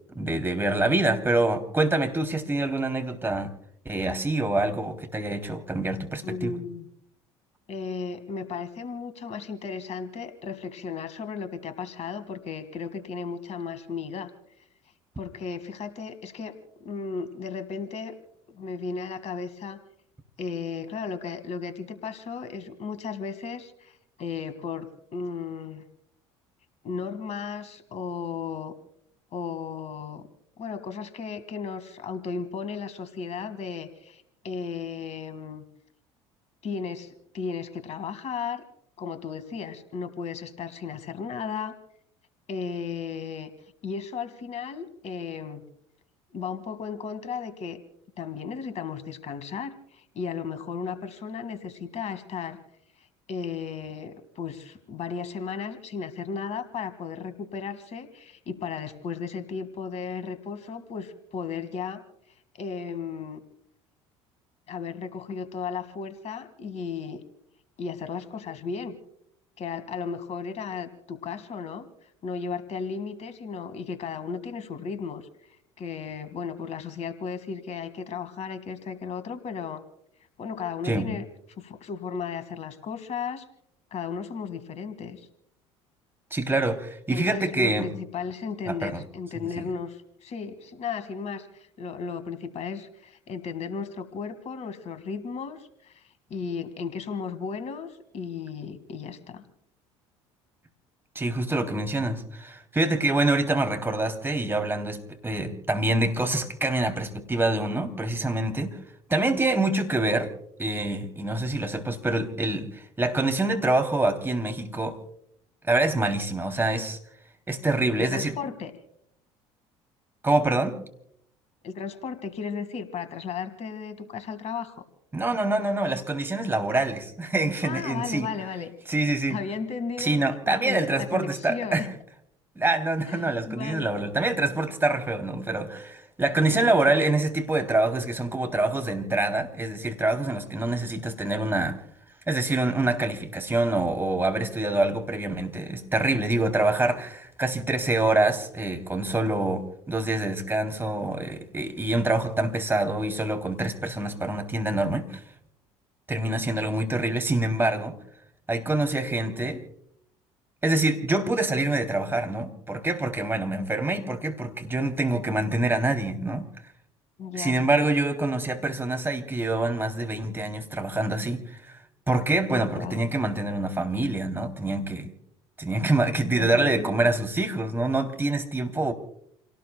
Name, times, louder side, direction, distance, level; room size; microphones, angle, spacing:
voice 1, 0.1-3.5 3.8-6.6 80.8-81.1 86.3-87.9 88.7-89.0 89.3-89.6 101.1-108.8 109.1-110.3 110.6-115.0 115.7-117.0 117.5-118.3 120.2-120.8 125.1-128.3 128.9-129.4 130.0-131.8 132.5-141.8 142.3-155.2 156.1-157.9 158.5-159.6 160.6-166.5 167.3-171.8 172.1-175.1 175.6-178.9, right 2 dB, 15° right, 3.2 m, -26 dB
voice 2, 6.2-6.9 7.7-14.3 15.2-18.2 18.5-19.8 20.4-25.9 26.8-28.7 29.3-30.3 30.6-35.6 36.6-38.6 39.0-41.7 42.5-43.5 43.8-45.6 46.3-47.8 48.2-52.6 53.3-62.0 62.6-63.4 64.7-67.2 67.8-69.0 69.6-71.9 72.2-75.2 75.8-79.8 80.4-81.3 81.6-83.4 83.9-85.3 87.1-96.0 96.3-99.5 118.0-118.7 121.6-124.8 127.6-129.0 129.3-130.2 130.5-131.9 133.1-133.9 136.5-137.1 167.2-167.7 172.7-173.0 176.3-176.9, left 6 dB, 50° left, 2.1 m, -35 dB
29.0 x 18.5 x 2.3 m
hypercardioid pair, 65°, 15 cm